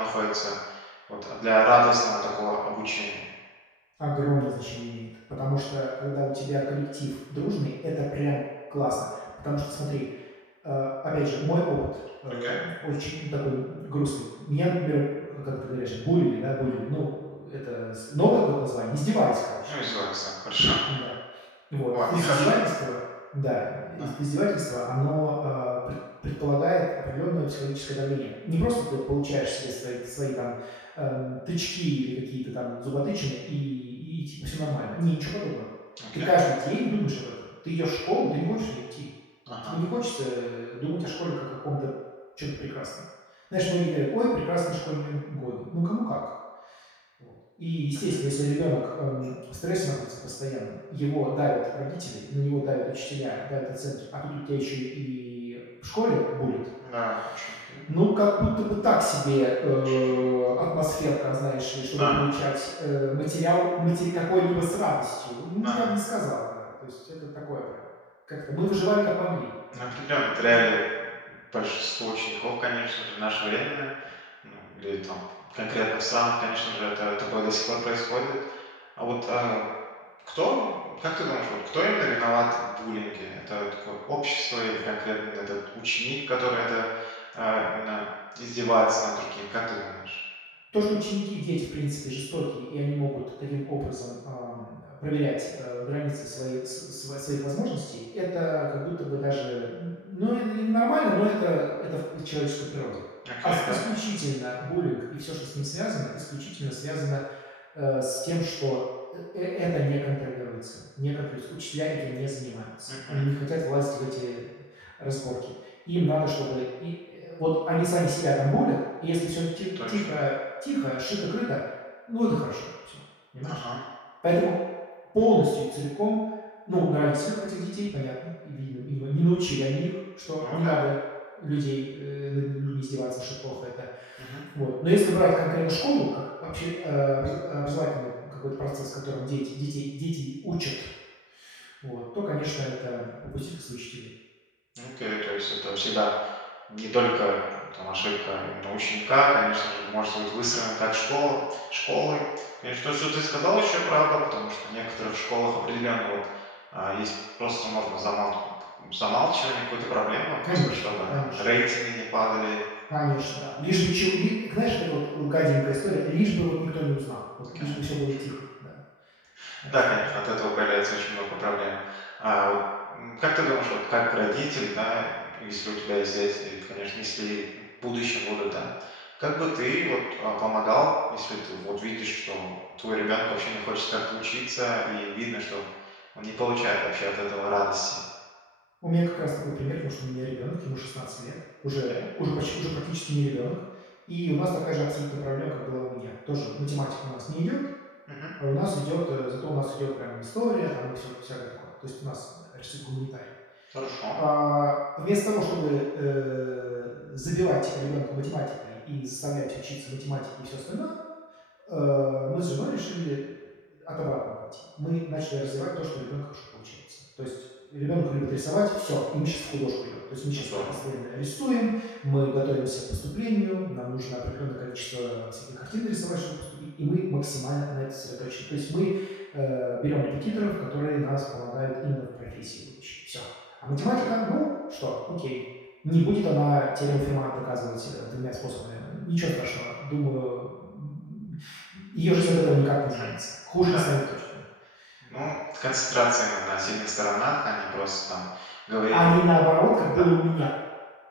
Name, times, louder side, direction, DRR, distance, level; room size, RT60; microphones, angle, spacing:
voice 1, 0.0-3.2 12.4-12.6 19.7-20.8 21.9-22.4 24.0-24.1 36.0-36.1 39.5-39.8 56.8-57.8 62.0-62.1 65.6-65.9 69.7-70.8 71.5-75.2 75.5-79.6 80.3-80.7 81.0-85.5 85.8-88.0 88.3-90.2 103.2-103.8 112.9-113.2 119.8-120.0 123.5-123.8 130.4-130.8 134.2-134.4 144.8-147.4 147.7-157.1 157.4-158.3 158.8-162.6 163.2-163.6 167.4-167.8 168.1-168.2 169.4-172.6 172.9-175.1 175.4-188.0 191.9-192.1 198.1-198.3 203.7-204.2 220.4-220.9 234.0-234.1 243.7-243.9 245.1-249.0 249.9-250.0, equal, 35° right, -10 dB, 0.9 m, -27 dB
voice 2, 4.0-5.1 5.4-8.4 8.7-10.0 10.6-19.7 20.9-21.1 21.7-23.0 23.3-25.9 26.2-35.7 36.2-37.3 37.6-39.1 39.7-41.9 42.4-42.9 43.5-46.2 47.2-47.3 47.6-54.0 54.3-56.6 57.5-67.0 67.4-67.8 68.3-69.9 70.3-70.5 90.7-103.0 103.4-108.8 109.1-114.4 114.7-115.3 115.9-118.8 119.0-120.3 120.6-121.6 122.1-122.6 122.9-123.0 123.3-123.6 124.2-124.5 125.1-126.2 126.7-130.0 130.3-131.0 131.3-136.2 136.5-140.9 141.3-144.1 160.4-160.8 161.1-161.4 162.9-167.2 167.5-168.4 169.6-169.7 188.8-191.3 191.6-193.5 194.1-197.6 198.4-201.4 201.8-203.2 204.2-210.9 211.6-213.3 213.8-214.3 214.8-216.4 217.2-217.3 217.7-225.3 225.5-226.3 226.8-232.5 232.8-233.2 233.6-235.4 235.8-244.4 244.8-245.0 248.9-250.5, equal, 15° left, -16 dB, 1.2 m, -28 dB
2.9 x 2.1 x 2.5 m, 1.5 s
head